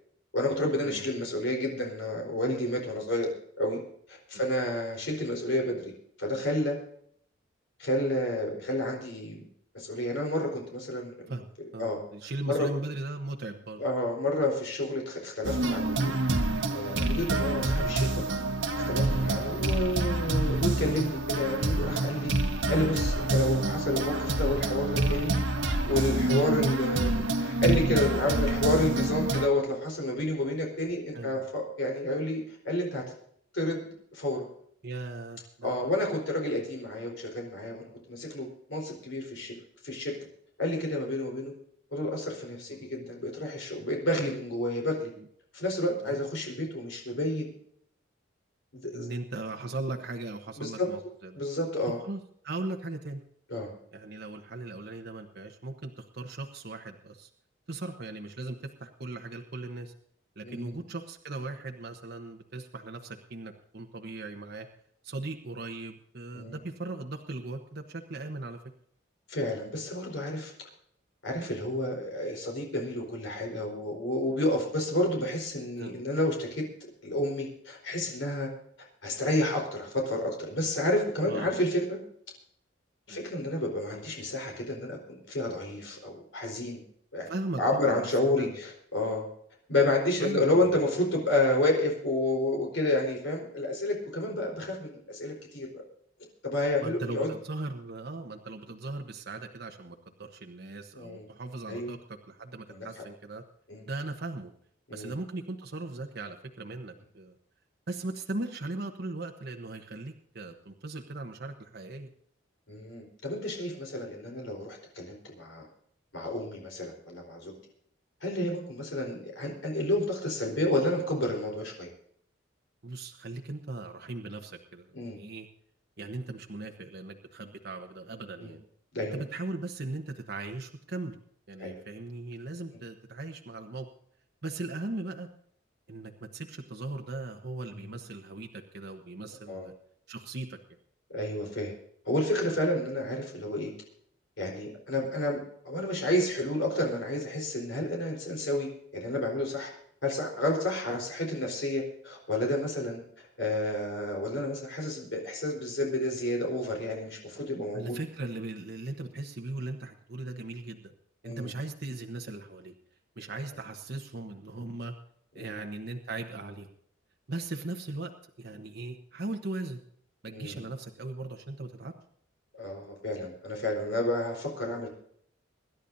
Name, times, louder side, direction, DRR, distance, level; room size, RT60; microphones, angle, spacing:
voice 1, 0.3-3.3 3.6-3.8 4.1-5.9 6.2-6.8 7.8-9.4 9.7-12.0 12.5-12.7 13.8-16.1 16.7-18.2 18.9-22.3 22.7-25.3 25.9-33.0 33.5-34.5 35.6-39.6 39.8-40.2 40.6-41.5 41.9-45.1 45.5-47.5 48.7-49.1 50.6-50.9 51.3-52.0 53.5-53.7 60.4-60.8 66.3-66.6 69.3-70.5 71.2-78.5 79.0-82.0 83.1-86.8 87.1-87.3 87.6-89.3 89.7-95.7 96.4-97.3 101.0-101.2 101.7-101.9 102.7-103.0 103.7-103.8 104.9-105.1 112.7-115.7 116.1-117.5 118.2-121.9 124.9-125.2 128.4-128.5 128.9-129.2 131.6-131.7 137.7-138.0 139.5-139.6 141.1-141.7 142.0-143.7 144.4-145.4 145.6-149.7 150.0-153.0 153.4-158.0 161.2-161.5 165.4-165.6 170.3-170.7 172.6-174.9, left 1 dB, 75° left, 0 dB, 4.4 m, -30 dB
voice 2, 11.7-13.8 19.2-19.4 31.1-31.4 34.8-36.0 42.7-42.9 45.2-45.3 46.0-46.2 48.9-51.4 51.9-53.2 53.9-57.3 57.7-59.9 60.4-64.7 65.0-68.6 75.8-76.0 81.3-81.5 83.1-83.2 87.3-88.1 88.4-88.6 90.2-90.4 96.8-103.4 103.9-104.5 104.9-107.4 107.9-112.1 122.8-124.9 125.1-125.5 126.0-128.6 129.1-131.2 131.5-133.9 134.4-135.3 135.9-139.7 140.1-140.6 157.7-160.9 161.2-162.7 163.2-164.9 165.3-166.7 167.3-168.1 168.4-169.8 170.2-171.9, right 2 dB, 60° right, 4 dB, 1.1 m, -38 dB
sound 1, 15.4-29.5, right 2 dB, 80° right, 1.5 m, -27 dB
26.0 x 12.0 x 2.7 m, 0.66 s
head